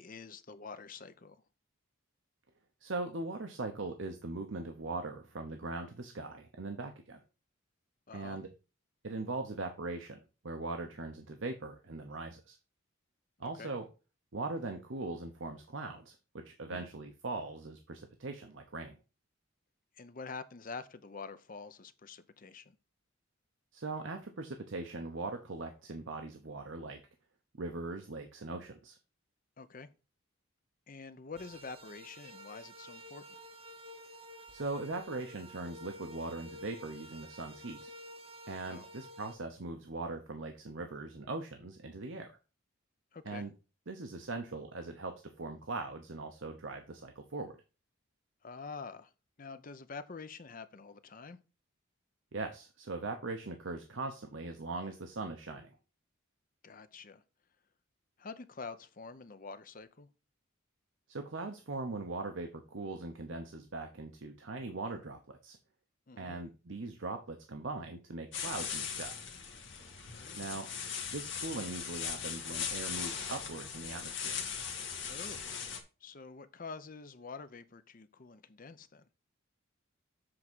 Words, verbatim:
Is the water cycle? So, the water cycle is the movement of water from the ground to the sky and then back again. Uh-huh. And it involves evaporation, where water turns into vapor and then rises. Okay. Also, water then cools and forms clouds, which eventually falls as precipitation, like rain. And what happens after the water falls is precipitation. So, after precipitation, water collects in bodies of water like rivers, lakes, and oceans. Okay. And what is evaporation and why is it so important? So, evaporation turns liquid water into vapor using the sun's heat. And Oh, this process moves water from lakes and rivers and oceans into the air. okay. And this is essential as it helps to form clouds and also drive the cycle forward. Ah, now does evaporation happen all the time? Yes, so evaporation occurs constantly as long as the sun is shining. Gotcha. How do clouds form in the water cycle? So clouds form when water vapor cools and condenses back into tiny water droplets, Mm-hmm. and these droplets combine to make clouds in the sky. Now, this cooling usually happens when air moves upwards in the atmosphere. Oh, so what causes water vapor to cool and condense then?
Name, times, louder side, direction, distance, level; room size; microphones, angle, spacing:
voice 1, 0.0-1.4 8.1-8.4 13.4-13.7 16.7-16.9 19.9-22.8 29.6-29.9 30.9-33.4 38.7-38.9 43.1-43.5 48.4-49.1 49.4-51.4 56.6-57.2 58.2-60.1 66.1-66.4 70.1-70.4 75.1-75.5 76.0-79.0, left 4 dB, 40° left, 0.6 m, -47 dB
voice 2, 2.8-7.2 8.1-8.5 9.0-10.2 10.4-12.6 13.4-13.8 14.3-19.0 23.7-27.0 27.6-29.0 34.5-37.9 38.5-42.4 43.3-43.5 43.9-47.5 52.3-55.8 61.1-65.6 66.2-69.2 70.3-70.7 71.1-74.4, right 3 dB, 65° right, 0.9 m, -40 dB
sound 1, 31.4-39.4, equal, 30° right, 1.0 m, -51 dB
sound 2, 68.3-75.8, left 7 dB, 60° left, 1.6 m, -39 dB
7.8 x 3.6 x 6.1 m
head